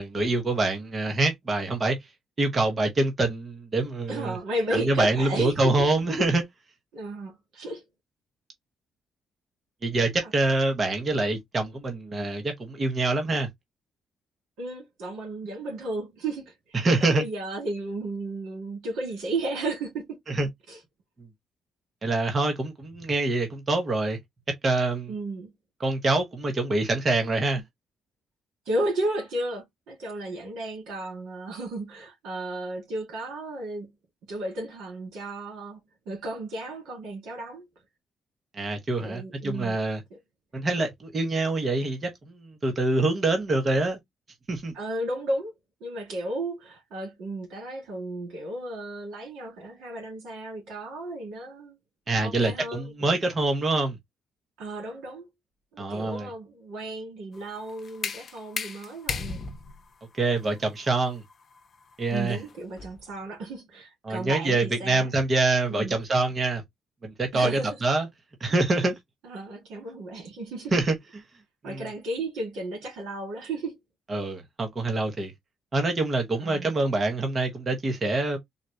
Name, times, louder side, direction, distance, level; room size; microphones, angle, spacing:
voice 1, 0.0-2.0 2.4-4.4 4.7-6.4 9.8-13.5 16.7-17.2 20.3-20.5 22.0-24.2 24.6-25.1 25.8-27.6 38.5-40.0 40.5-44.0 44.5-44.7 52.1-54.0 55.8-56.3 60.1-61.2 62.0-62.4 64.0-66.6 67.0-68.1 68.4-69.0 70.7-71.0 71.7-71.8 74.1-75.3 75.7-78.4, right 2 dB, 40° right, 1.1 m, -25 dB
voice 2, 4.1-5.5 6.9-7.8 10.2-10.3 14.6-16.5 17.0-20.2 20.7-20.8 25.1-25.5 28.7-33.9 34.3-37.6 39.0-39.8 40.1-40.2 44.7-45.5 45.8-51.8 52.2-53.2 54.6-55.3 55.7-59.4 62.1-65.1 65.7-66.0 67.3-67.8 69.2-70.7 71.6-73.8 76.3-76.7, right 2 dB, 85° right, 2.4 m, -34 dB
sound 1, 57.3-63.1, left 5 dB, 50° left, 0.7 m, -37 dB
4.1 x 2.4 x 3.2 m
cardioid pair, 90°, 0 cm